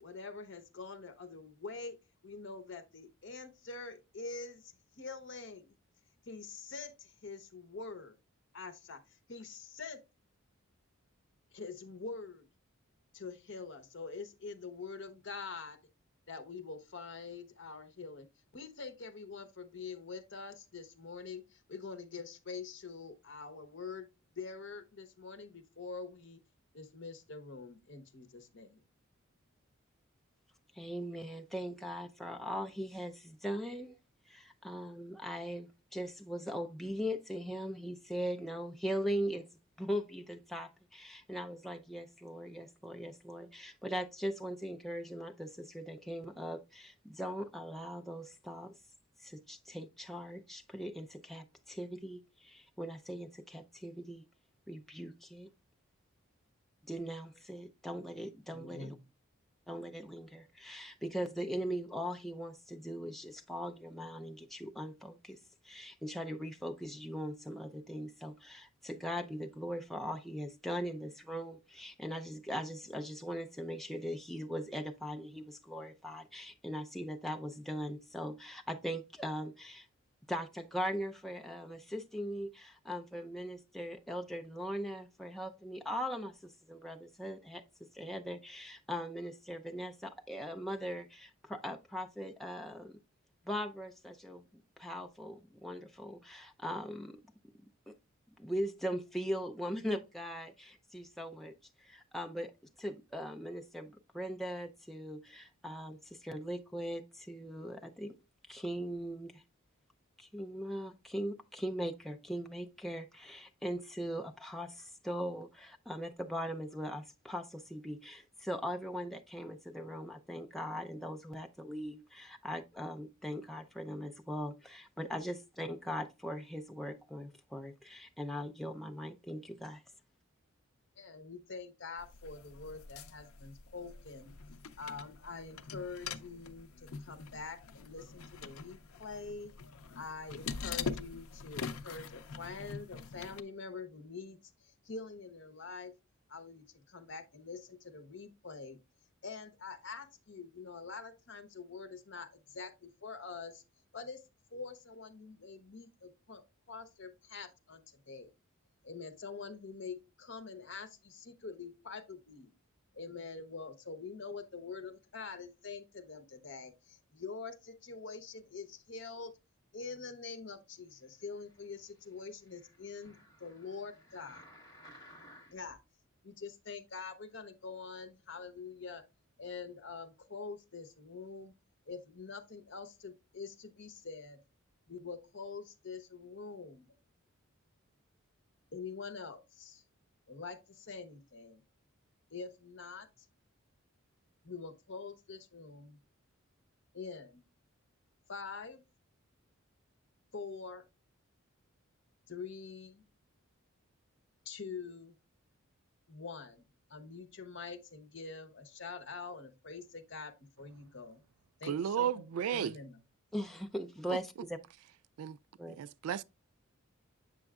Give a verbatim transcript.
whatever has gone the other way, we know that the answer is healing. He sent his word, Asha. He sent his word to heal us. So it's in the word of God that we will find our healing. We thank everyone for being with us this morning. We're going to give space to our word bearer this morning before we dismiss the room in Jesus' name. Amen. Thank God for all he has done. Um, I just was obedient to him. He said, no, healing is will be the topic. And I was like, yes, Lord, yes, Lord, yes, Lord. But I just want to encourage the sister that came up. Don't allow those thoughts to take charge. Put it into captivity. When I say into captivity, rebuke it. Denounce it. Don't let it, don't let it Don't let it linger, because the enemy, all he wants to do is just fog your mind and get you unfocused and try to refocus you on some other things. So to God be the glory for all he has done in this room. And I just, I just, I just wanted to make sure that he was edified and he was glorified. And I see that that was done. So I thank, um, Doctor Gardner for um, assisting me, um, for Minister Elder Lorna for helping me, all of my sisters and brothers, Sister Heather, um, Minister Vanessa, uh, Mother Pro- uh, Prophet um, Barbara, such a powerful, wonderful, um, wisdom-filled woman of God. She's so much. Um, but to uh, Minister Brenda, to um, Sister Liquid, to I think King... King, uh, King, Kingmaker, Kingmaker, and to Apostle um, at the bottom as well, Apostle C B. So everyone that came into the room, I thank God, and those who had to leave, I um, thank God for them as well. But I just thank God for his work going forward, and I'll yield my mic. Thank you, guys. And we thank God for the word that has been spoken. Um, I encourage you to come back and listen to the replay. I encourage you to encourage a friend or family member who needs healing in their life. I want you to come back and listen to the replay. And I ask you, you know, a lot of times the word is not exactly for us, but it's for someone who may meet across their path on today. Amen. Someone who may come and ask you secretly, privately. Amen. Well, so we know what the word of God is saying to them today. Your situation is healed in the name of Jesus. Healing for your situation is in the Lord God. Yeah. We just thank God. We're going to go on, hallelujah, and um, close this room. If nothing else to, is to be said, we will close this room. Anyone else would like to say anything? If not, we will close this room in five, four, three, two, one. Unmute your mics and give a shout out and a praise to God before you go. Thank you so much for joining us. Blessings. Yes, blessed.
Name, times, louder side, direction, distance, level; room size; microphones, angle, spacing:
voice 1, 0.0-2.0 2.2-5.7 6.3-8.2 8.5-9.0 9.3-10.0 11.5-12.5 13.1-15.8 16.3-18.3 18.5-24.1 24.4-26.4 26.7-28.8 58.5-59.0 131.0-134.3 134.8-139.5 139.9-145.9 146.3-148.8 149.2-153.6 153.9-154.2 154.5-156.4 156.7-158.3 158.8-162.5 162.9-169.3 169.7-174.4 175.5-175.8 176.2-179.0 179.4-181.5 181.9-184.4 184.9-186.9 188.7-189.8 190.3-191.6 192.3-193.1 194.4-196.0 196.9-197.4 198.3-198.8 200.3-200.8 202.3-203.0 204.4-205.1 206.1-206.6 206.9-211.2 211.6-212.1 212.5-213.0, left 4 dB, 55° left, 0.9 m, -45 dB
voice 2, 30.8-34.0 34.3-39.5 39.8-48.8 49.2-54.2 54.7-55.5 56.9-59.0 59.7-65.4 65.6-79.9 80.3-87.6 87.9-93.0 93.4-97.2 97.9-98.0 98.4-102.5 102.8-108.1 108.5-109.4 110.2-129.8 213.3-214.5 215.6-215.8, equal, ahead, 0.5 m, -40 dB
sound 1, 132.0-143.4, left 5 dB, 80° left, 0.5 m, -44 dB
sound 2, 171.2-175.8 176.4-176.5, equal, 15° left, 1.5 m, -58 dB
voice 3, 211.6-212.8 214.1-214.2 215.2-215.4 215.7-216.2, right 9 dB, 85° right, 0.3 m, -33 dB
7.8 x 6.2 x 2.3 m
head